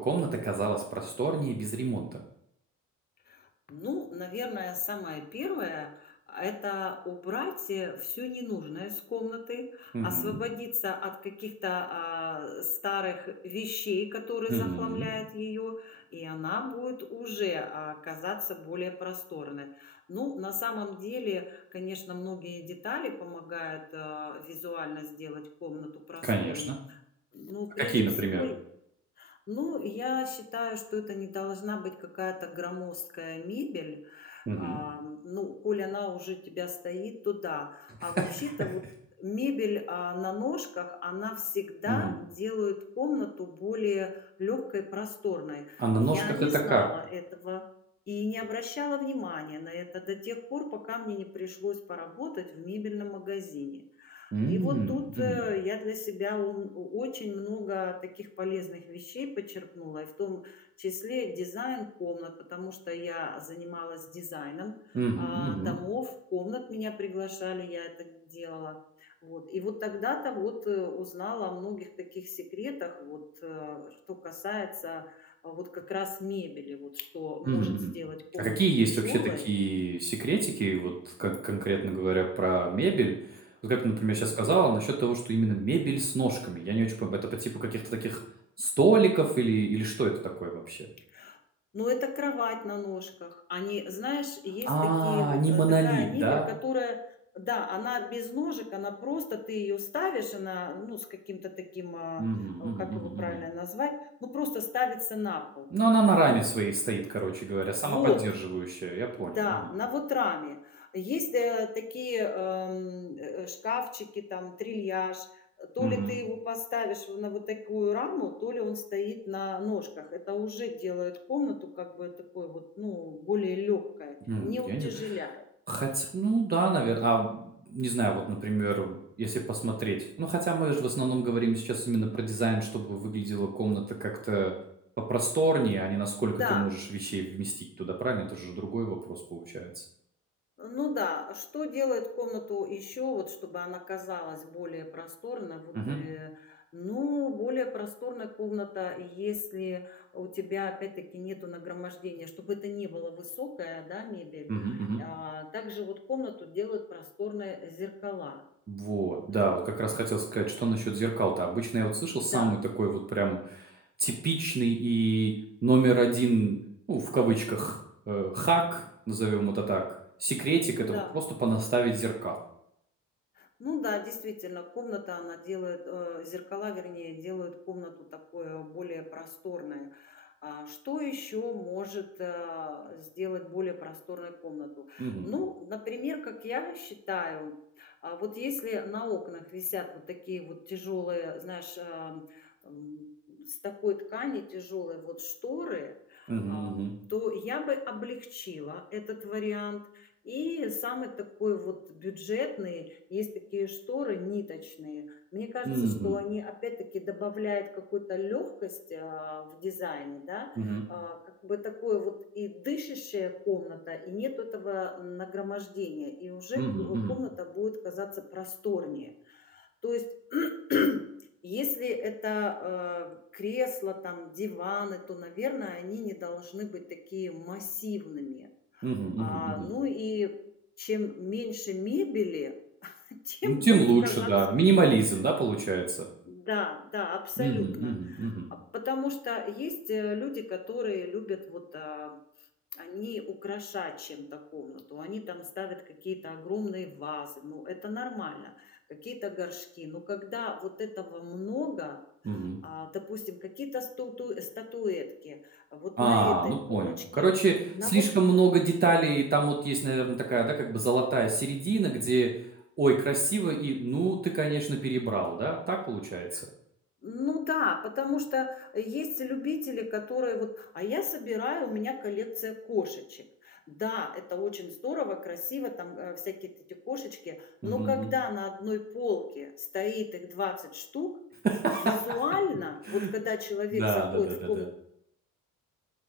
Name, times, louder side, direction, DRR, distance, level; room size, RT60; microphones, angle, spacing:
voice 1, 0.0-2.2 9.9-10.4 14.5-15.1 26.2-26.8 27.8-28.5 34.5-34.8 38.2-38.3 41.9-42.2 45.8-46.8 54.3-55.4 64.9-65.8 77.4-77.9 78.4-88.2 88.6-90.1 90.4-90.9 94.6-96.5 102.2-103.4 105.7-109.4 115.8-116.1 124.3-125.3 125.7-134.5 135.1-139.8 145.7-146.0 154.5-155.0 158.7-165.3 165.6-166.6 166.9-167.8 168.1-169.8 170.2-172.4 185.0-185.3 196.3-196.9 205.6-206.2 210.6-210.8 216.6-217.1 228.8-229.7 233.4-236.1 237.4-238.5 252.2-252.6 256.0-262.3 262.8-266.4 277.6-278.1 281.4-282.0 282.9-283.1 283.7-284.7, right 3 dB, 30° right, 2 dB, 0.9 m, -28 dB
voice 2, 3.7-27.0 27.3-28.6 29.2-38.8 39.2-47.7 48.1-79.5 84.2-84.5 91.1-91.4 91.7-97.0 97.3-102.3 102.6-103.9 104.2-105.7 107.8-108.2 109.2-115.3 115.6-124.1 124.4-125.4 136.2-136.7 140.6-158.4 162.1-162.6 170.8-171.1 173.4-177.9 178.3-187.5 187.8-193.1 193.6-211.2 211.4-220.0 220.3-221.0 221.4-228.5 228.8-230.3 230.8-232.5 232.8-233.0 233.3-234.3 236.3-242.2 242.7-252.0 252.3-257.3 257.7-258.0 266.3-266.4 267.0-281.1 281.8-284.7, left 6 dB, 30° left, 6 dB, 0.7 m, -34 dB
7.4 x 3.2 x 4.8 m, 0.71 s
cardioid pair, 90°, 30 cm